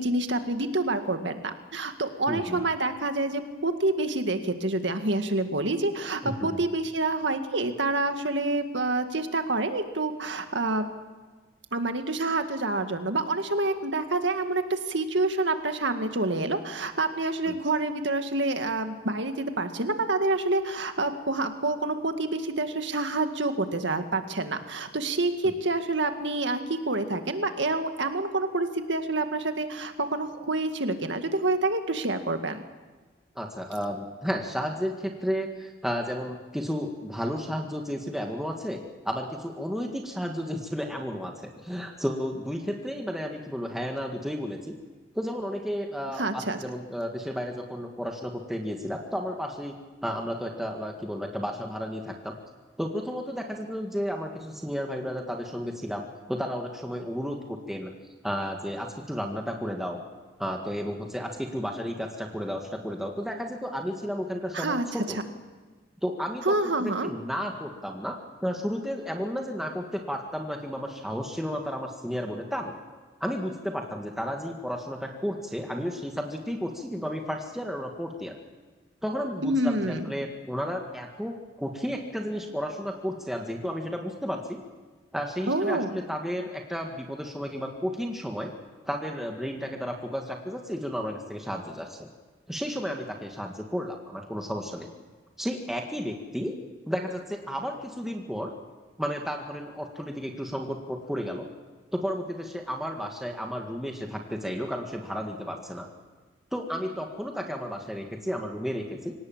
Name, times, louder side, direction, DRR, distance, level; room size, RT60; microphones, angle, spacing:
voice 1, 0.0-10.8 11.7-32.6 46.2-46.6 64.5-64.8 66.4-67.1 79.4-80.1 85.5-86.0, right 2 dB, 70° right, 7 dB, 1.9 m, -27 dB
voice 2, 2.3-2.6 6.2-6.6 17.5-17.6 25.4-25.5 33.4-44.7 45.1-49.8 50.0-52.3 52.8-57.9 58.2-60.0 60.4-65.2 66.0-72.8 73.2-78.4 79.0-84.6 85.1-88.5 88.8-92.1 92.5-94.9 95.4-96.6 96.9-98.5 99.0-101.5 101.9-105.9 106.5-109.1, equal, ahead, 1 dB, 1.8 m, -32 dB
26.0 x 18.0 x 7.4 m, 1.4 s
head